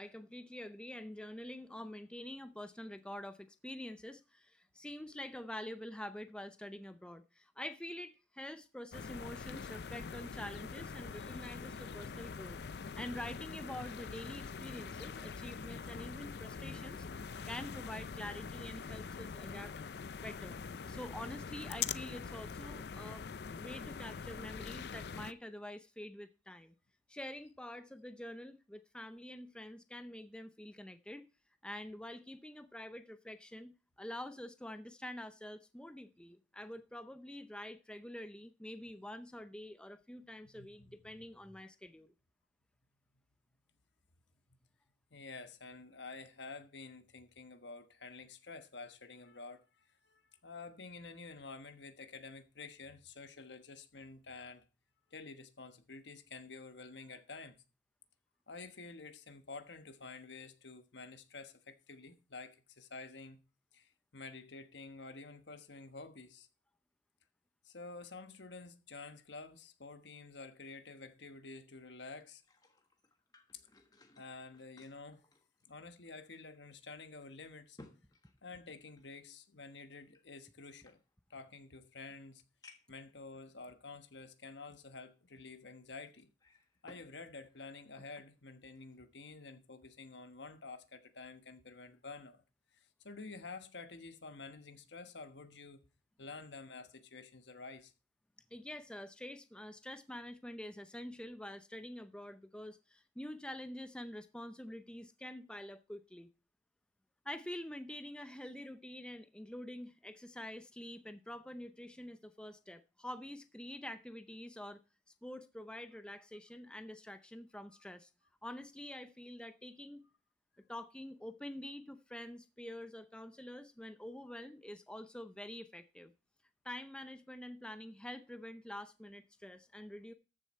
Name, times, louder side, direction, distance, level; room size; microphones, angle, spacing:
voice 1, 0.0-17.1 17.4-19.8 20.2-20.6 20.9-23.2 23.5-26.7 27.1-31.3 31.6-42.1 98.5-106.3 107.2-114.8 115.2-118.1 118.4-120.1 120.7-126.1 126.6-130.1, left 1 dB, 5° left, 0.5 m, -47 dB
sound 1, 8.9-25.3, left 6 dB, 60° left, 0.4 m, -44 dB
voice 2, 40.5-41.3 45.1-54.6 55.1-57.6 58.5-63.4 63.7-66.5 67.6-72.4 73.5-73.7 74.2-75.2 75.7-77.8 78.4-81.0 81.3-82.4 82.9-86.3 86.8-92.4 92.7-95.8 96.2-97.9, left 3 dB, 75° left, 1.3 m, -50 dB
sound 2, 72.2-76.2 76.5-76.6 77.2-79.2 80.1-81.5 82.1-82.2 82.6-83.1 83.8-83.9 86.2-87.1 87.5-88.3 88.8-89.0, left 2 dB, 20° left, 1.3 m, -62 dB
14.0 x 6.8 x 4.3 m
head